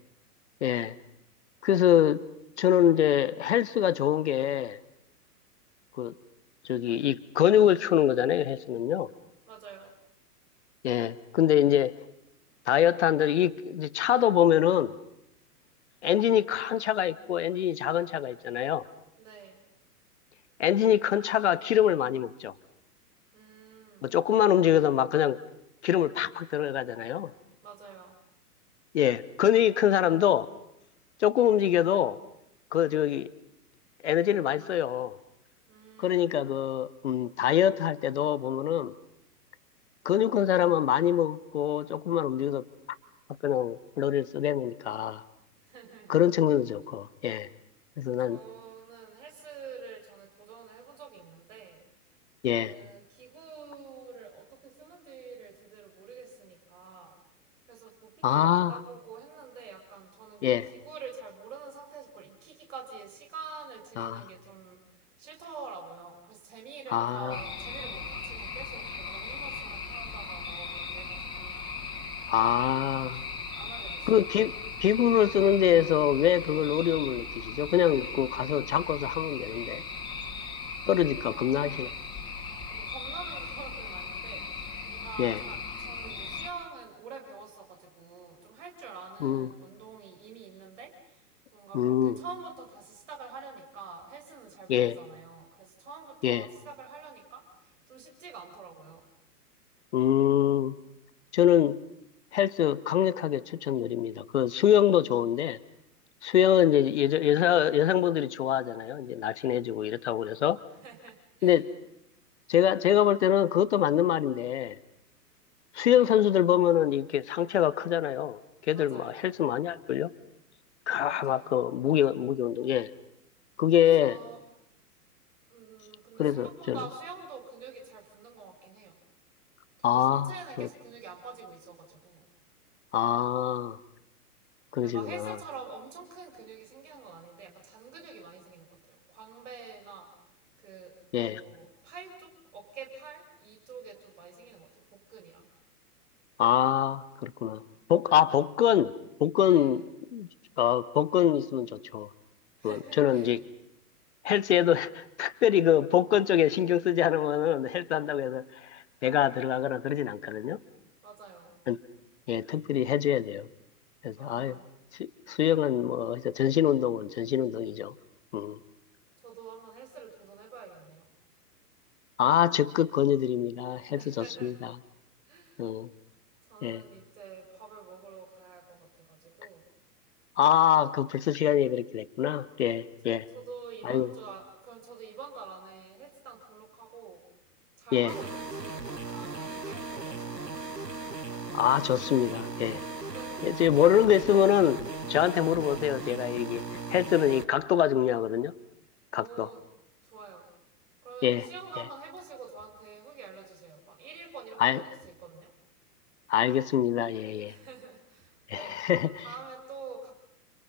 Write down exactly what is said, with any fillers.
예. 그래서 저는 이제 헬스가 좋은 게, 그, 저기, 이 근육을 키우는 거잖아요, 헬스는요. 맞아요. 예. 근데 이제 다이어트 한들, 이 차도 보면은 엔진이 큰 차가 있고 엔진이 작은 차가 있잖아요. 네. 엔진이 큰 차가 기름을 많이 먹죠. 음. 뭐 조금만 움직여도 막 그냥 기름을 팍팍 들어가잖아요. 맞아요. 예. 근육이 큰 사람도 조금 움직여도 그 저기 에너지를 많이 써요. 음. 그러니까 그 음, 다이어트 할 때도 보면은 근육 큰 사람은 많이 먹고 조금만 움직여도 팍 그냥 칼로리를 써대니까 그런 측면도 좋고. 예. 그래서 난 저는 헬스를 저는 도전을 해본 적이 있는데 예. 기구를 어떻게 쓰는지를 제대로 모르겠으니까 그래서 뭐 피티를 받아보고 했는데 약간 저는 예. 기구를 잘 모르는 상태에서 그걸 익히기까지의 시간을 들이는 아. 게 좀 싫더라고요. 그래서 재미를 아. 재미를 못 붙이고 계속 런닝머신을 타다가 아. 그 기, 기구를 쓰는 데에서 왜 그걸 어려움을 느끼시죠? 그냥 그 가서 잡고서 하면 되는데 떨어질까 겁나시네. 겁나는 사람들은 많은데 예. 저는 이제 수영은 오래 배웠어가지고 좀 할 줄 아는 음. 운동이 이미 있는데 뭔가 음. 처음부터 다시 시작을 하려니까 헬스는 잘 모르잖아요. 예. 그래서 처음부터 예. 다시 시작을 하려니까 좀 쉽지가 않더라고요. 음, 저는 헬스 강력하게 추천드립니다. 그 수영도 좋은데 수영은 이제 여자, 여성분들이 좋아하잖아요. 이제 날씬해지고 이렇다고 그래서. 근데 제가 제가 볼 때는 그것도 맞는 말인데 수영 선수들 보면은 이렇게 상체가 크잖아요. 걔들 막 헬스 많이 할걸요? 막 그 무게 무게 운동. 예. 그게 음, 그래서 저는 수영도 근육이 잘 붙는 것 같긴 해요. 아. 상체는 계속 근육이 안 빠지고 있어가지고. 아, 그러시구나. 헬스처럼 엄청 큰 근육이 생기는 건 아닌데 약간 잔 근육이 많이 생기는 것 같아요. 광배나 그 예. 팔 쪽, 어깨, 팔 이쪽에 좀 많이 생기는 것 같아요. 복근이랑. 아, 그렇구나. 복, 아, 복근, 복근, 어, 복근 있으면 좋죠. 어, 저는 이제 헬스에도 특별히 그 복근 쪽에 신경 쓰지 않으면 헬스 한다고 해서 배가 들어가거나 그러진 않거든요. 맞아요. 예, 특별히 해줘야 돼요. 그래서, 아유, 수영은 뭐, 전신운동은 전신운동이죠. 음. 저도 한번 헬스를 도전해봐야겠네요. 아, 적극 권유드립니다. 헬스 좋습니다. 음. 저는 예. 이제 밥을 먹으러 가야 할 것 같아가지고. 아, 그 벌써 시간이 그렇게 됐구나. 예, 예. 저도 이번 아유. 주, 그럼 저도 이번 달 안에 헬스장 등록하고 잘 예. 아, 좋습니다. 예. 이제 모르는 거 있으면은 저한테 물어보세요. 제가 이게 헬스는 이 각도가 중요하거든요. 각도. 어, 좋아요. 그럼 예. 시험도 예. 한번 해보시고 저한테 후기 알려주세요. 막 일 일권 이렇게 알... 할 수 있거든요. 알겠습니다. 예, 예. 다음에 또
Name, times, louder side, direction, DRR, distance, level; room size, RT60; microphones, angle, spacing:
voice 1, 0.6-0.9 1.6-2.2 2.6-4.8 6.0-6.1 6.7-9.1 10.8-11.9 12.7-15.0 16.0-18.9 20.6-22.5 24.0-25.4 25.8-27.3 28.9-30.5 31.2-32.2 32.7-33.3 34.0-35.2 36.0-38.9 40.0-42.6 43.4-45.2 46.1-47.5 48.0-48.4 52.4-52.7 58.2-58.8 60.4-60.7 64.0-64.2 66.9-67.3 72.3-73.2 74.1-74.5 74.8-79.8 80.9-81.9 85.2-85.4 89.2-89.5 91.7-92.2 94.7-95.0 96.2-96.5 99.9-100.8 101.3-101.8 102.3-105.6 106.2-110.6 111.4-111.7 112.5-114.8 115.7-118.4 118.7-120.1 120.9-122.9 123.6-124.2 126.2-126.8 129.8-130.3 130.6-130.7 132.9-133.8 134.7-135.3 141.1-141.4 146.4-147.6 147.9-148.9 149.2-149.8 150.1-150.3 150.6-152.1 152.6-153.4 154.2-160.6 161.7-161.8 162.3-163.5 164.0-164.6 165.0-167.9 168.3-168.6 172.2-174.7 175.6-175.9 176.6-176.8 180.4-183.3 183.8-184.1 187.9-188.1 191.5-192.8 193.4-194.8 195.1-196.6 196.9-198.5 199.1-199.5 201.2-201.5 204.6-204.8 206.3-207.5 208.5-209.2, left 10 dB, 45° left, 16 dB, 1.1 m, -25 dB
voice 2, 9.5-9.9 19.2-19.6 23.3-24.1 27.6-28.1 35.7-36.3 45.6-46.2 48.3-51.8 52.5-57.2 57.7-72.0 73.5-74.2 81.2-81.8 82.7-99.1 110.7-111.7 118.7-119.2 121.1-121.5 123.9-124.4 125.5-129.0 129.8-132.3 134.8-140.1 140.6-140.9 141.2-144.8 145.1-145.4 149.5-149.7 152.6-153.3 161.0-161.6 164.2-164.7 169.2-171.1 174.0-174.6 175.2-175.7 176.4-179.7 180.6-181.0 183.3-187.2 187.8-190.9 192.9-193.5 199.1-199.6 200.0-200.5 201.0-205.5 207.5-210.1, right 5 dB, 50° right, 3 dB, 7.3 m, -46 dB
sound 1, 67.3-86.5, left 4 dB, 10° left, 2.7 m, -38 dB
sound 2, 188.1-197.4, right 3 dB, 90° right, 1.5 m, -37 dB
29.5 x 28.5 x 5.6 m, 0.78 s
figure-of-eight pair, 115°, 48 cm